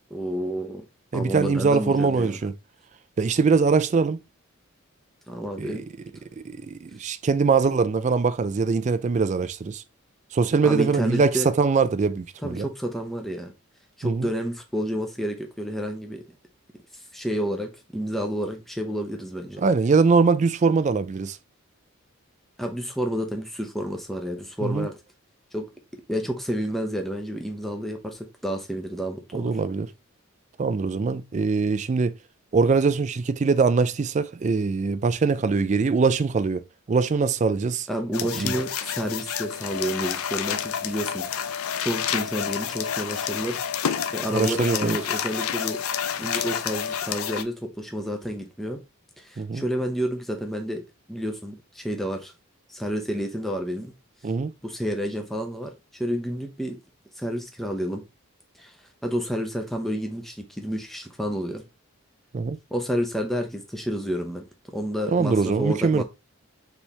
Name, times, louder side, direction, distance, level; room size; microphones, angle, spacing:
voice 1, 0.1-0.8 1.1-2.4 5.3-5.8 10.6-11.5 12.4-13.5 14.0-16.2 17.1-19.6 22.6-25.0 25.5-25.6 26.1-29.5 37.9-43.6 44.1-45.8 46.2-48.8 49.2-50.8 51.1-52.3 52.7-53.9 54.6-56.8 57.2-58.0 58.6-58.7 59.0-61.6 62.7-66.0, equal, ahead, 0.8 m, -30 dB
voice 2, 1.1-2.5 3.2-4.2 5.6-5.8 6.4-9.8 10.3-12.7 14.0-14.3 19.6-21.4 24.6-24.9 29.3-29.9 30.6-32.2 32.5-37.9 38.4-38.6 44.3-45.0 49.4-49.6 54.2-54.5 62.3-62.6 65.1-66.0, right 4 dB, 35° right, 0.3 m, -22 dB
sound 1, 38.1-47.4, left 8 dB, 85° left, 0.5 m, -29 dB
4.4 x 3.4 x 2.9 m
head